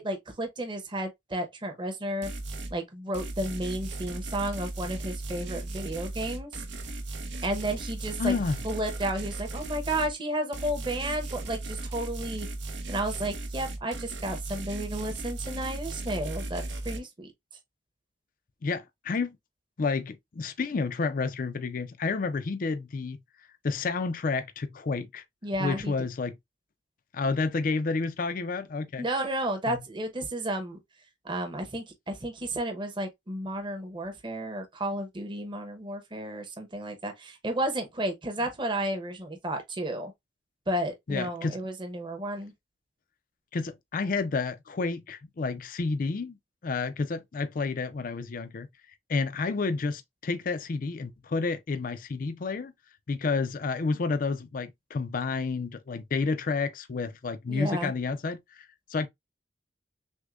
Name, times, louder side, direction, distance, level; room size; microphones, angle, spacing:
voice 1, 0.0-2.3 2.7-6.5 7.4-8.3 8.6-12.5 12.9-17.3 25.4-25.9 29.0-30.8 31.2-40.1 40.7-42.5 57.5-57.9, right 1 dB, 25° right, 0.9 m, -32 dB
sound 1, 2.2-2.7 3.1-10.1 10.5-17.0, right 2 dB, 75° right, 0.8 m, -36 dB
voice 2, 8.2-8.6 18.6-19.4 19.8-23.2 23.6-25.2 25.6-26.4 27.1-29.1 29.7-29.8 41.1-41.6 43.5-46.4 46.6-48.7 49.1-52.7 53.1-59.1, left 4 dB, 50° left, 0.4 m, -30 dB
6.2 x 2.1 x 2.4 m
head